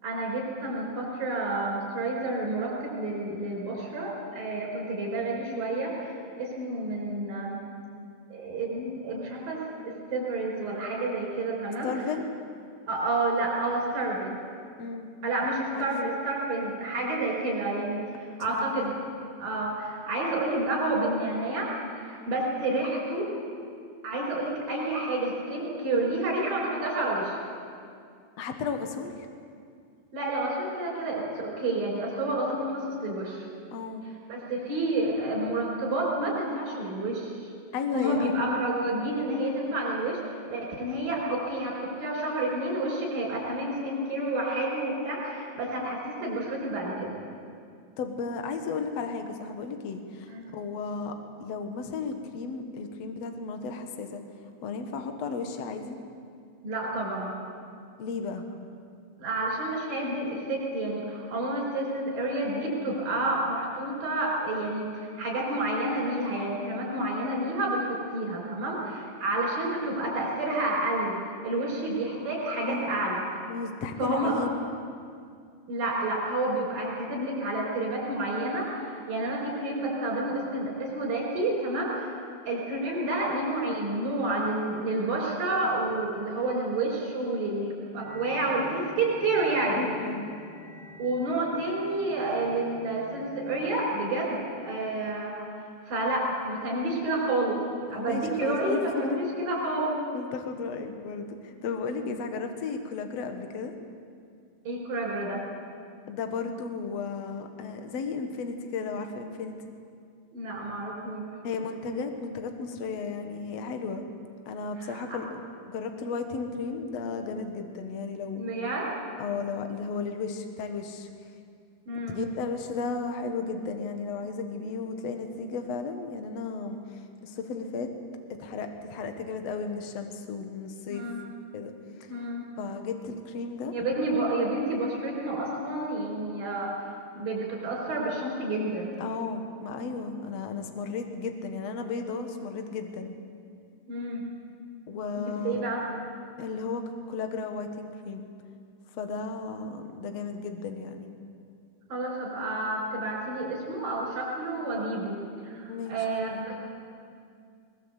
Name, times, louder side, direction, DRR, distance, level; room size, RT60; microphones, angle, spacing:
voice 1, 0.0-7.6 8.3-11.9 12.9-14.4 15.2-19.0 19.4-23.4 24.0-27.4 30.1-33.5 34.3-37.4 37.9-47.2 50.3-50.4 56.6-57.3 59.2-73.2 74.0-74.3 75.7-82.1 82.4-89.9 91.0-95.4 95.9-97.6 97.9-100.0 102.1-102.2 104.6-105.4 110.3-111.3 114.8-115.2 118.4-118.9 121.9-122.2 130.9-131.2 132.1-132.4 133.7-136.7 137.1-138.9 143.9-144.2 145.2-145.8 151.9-156.6, right 2 dB, 80° right, -7 dB, 6.9 m, -29 dB
voice 2, 11.8-12.3 14.8-15.1 15.7-15.9 18.5-18.9 28.4-29.3 33.7-34.1 37.7-38.4 48.0-54.2 54.6-56.0 58.0-58.4 72.6-73.0 73.5-74.6 89.8-90.3 97.9-99.3 100.1-103.7 106.1-109.6 111.4-114.0 114.5-115.4 115.7-118.4 119.2-121.1 122.1-127.9 128.4-131.0 131.5-131.7 132.0-132.1 132.6-133.7 139.0-143.1 144.9-145.7 146.4-148.2 149.0-151.1 155.7-156.5, left 4 dB, 55° left, 6 dB, 2.4 m, -34 dB
sound 1, 88.0-93.7, left 1 dB, 45° right, 7.2 m, -48 dB
21.0 x 20.5 x 8.3 m, 2.3 s
omnidirectional pair, 3.9 m